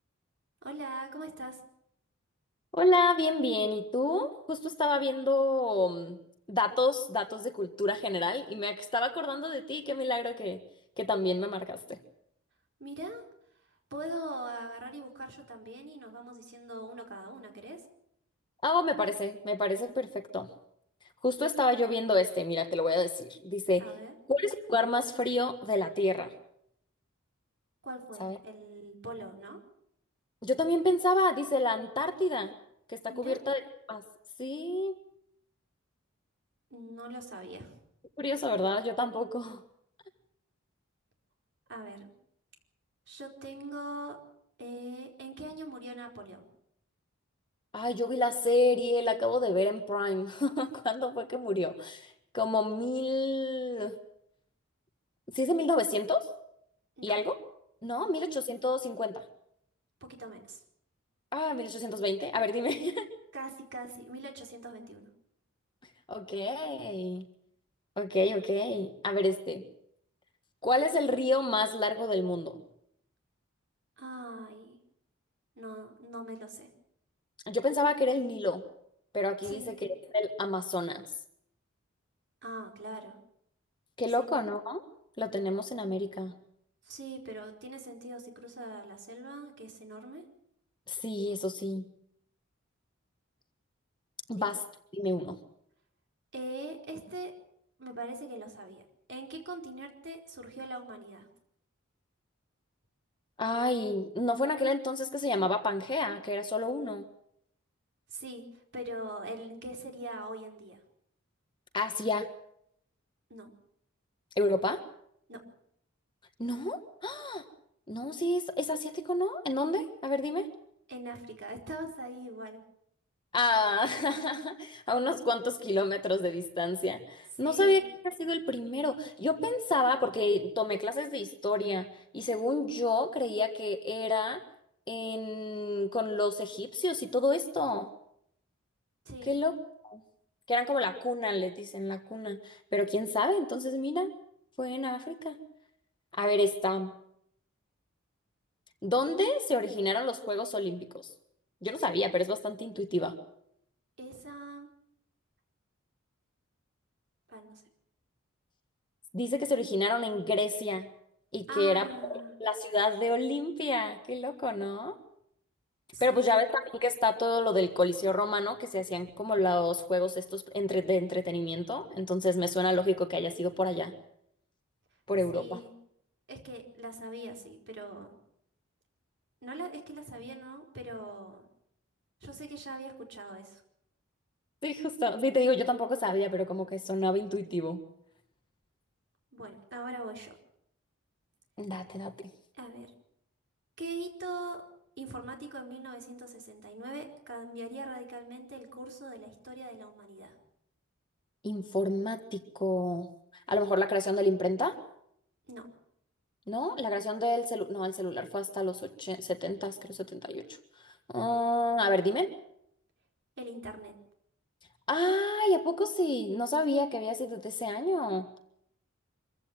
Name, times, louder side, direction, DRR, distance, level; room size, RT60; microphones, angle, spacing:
voice 1, 0.6-1.6 12.8-13.2 13.9-17.8 23.8-24.1 27.8-29.6 33.1-33.4 36.7-37.7 41.7-42.1 43.1-44.2 44.6-46.5 57.0-57.1 60.0-60.6 63.3-65.1 74.0-74.8 75.6-76.7 79.4-79.8 82.4-83.2 86.8-90.3 94.3-94.5 96.3-97.3 97.8-98.8 99.1-101.3 108.1-110.8 113.3-113.5 115.3-115.4 120.9-122.6 127.4-127.8 139.0-139.3 154.0-154.7 157.3-157.6 161.5-162.3 165.9-166.4 175.3-175.7 176.3-178.1 179.4-181.4 182.2-183.6 189.3-190.4 192.6-192.9 193.8-194.6 195.0-200.4 205.5-205.7 213.4-213.9, right 2 dB, 55° right, 3 dB, 4.6 m, -42 dB
voice 2, 2.7-6.2 6.5-10.6 11.0-12.0 18.6-20.5 21.2-23.8 24.3-26.3 28.2-28.4 30.4-32.5 32.9-33.6 33.9-34.0 34.4-34.9 38.2-39.6 47.7-52.1 52.3-53.9 55.3-56.3 57.0-57.4 57.8-59.2 61.3-63.1 66.1-67.3 68.0-69.6 70.6-72.6 77.5-78.6 79.1-79.8 80.1-81.0 84.0-84.8 85.2-86.3 90.9-91.8 94.3-94.6 94.9-95.4 103.4-107.0 111.7-112.3 114.4-114.8 116.4-117.4 117.9-120.5 123.3-127.8 128.2-131.9 132.1-134.4 134.9-137.9 139.3-139.6 139.8-140.0 140.5-144.1 144.6-145.4 146.1-146.9 148.8-150.8 151.6-153.1 159.1-160.9 161.3-161.9 162.4-165.0 166.0-173.9 175.1-175.6 184.6-187.8 191.6-192.1 201.4-203.1 203.5-204.8 206.5-210.4 210.8-212.3 214.9-218.3, left 2 dB, 20° left, 7 dB, 1.5 m, -29 dB
25.0 x 15.5 x 9.1 m, 0.72 s
head